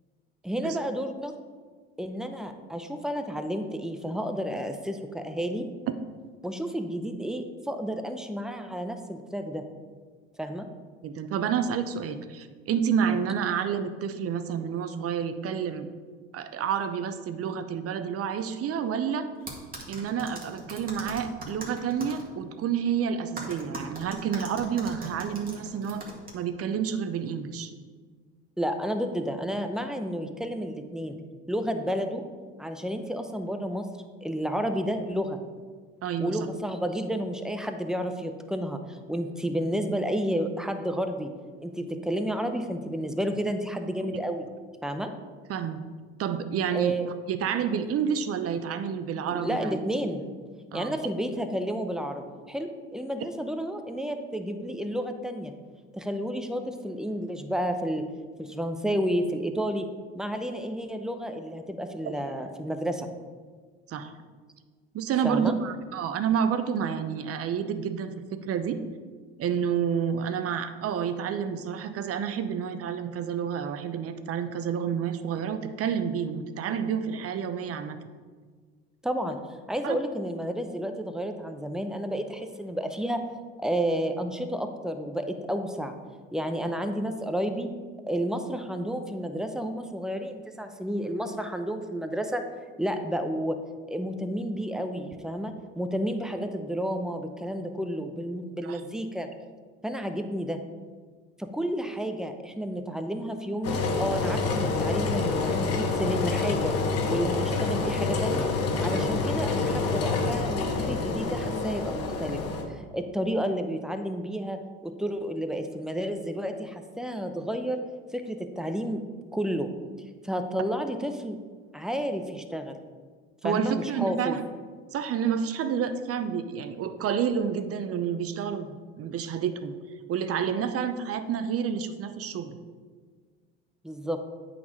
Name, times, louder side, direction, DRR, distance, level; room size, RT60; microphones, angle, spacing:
voice 1, 0.4-1.3 2.0-5.6 6.4-9.6 10.4-10.7 13.1-13.2 28.6-31.2 31.5-32.2 32.6-33.9 34.2-35.4 36.2-41.3 41.6-44.5 44.8-45.1 46.7-47.1 47.7-47.8 49.3-50.3 50.7-55.5 55.9-58.0 58.4-59.9 60.1-63.1 65.2-65.5 79.0-79.4 79.7-83.2 83.6-85.9 86.3-87.7 88.1-92.4 92.8-93.6 93.9-99.3 99.8-100.6 101.4-106.7 107.1-108.5 108.8-112.4 112.7-117.8 118.1-119.0 119.3-119.7 120.2-121.4 121.7-122.7 123.4-124.4 133.8-134.2, equal, ahead, 6 dB, 0.8 m, -31 dB
voice 2, 11.0-15.9 16.3-19.3 19.9-26.0 26.3-27.7 36.0-36.4 44.0-44.1 45.5-45.8 46.2-47.0 47.3-49.7 50.7-50.9 62.0-62.3 63.9-64.1 64.9-68.8 69.4-78.0 79.8-80.0 98.6-98.8 108.9-109.1 123.4-124.4 124.9-129.7 130.1-132.6, right 7 dB, 45° right, 10 dB, 0.7 m, -29 dB
sound 1, 19.5-22.2 23.4-26.3, right 2 dB, 25° right, 2.0 m, -40 dB
Engine, 103.6-112.6, left 3 dB, 50° left, 1.3 m, -27 dB
8.4 x 4.3 x 5.2 m, 1.5 s
hypercardioid pair, 70°, 32 cm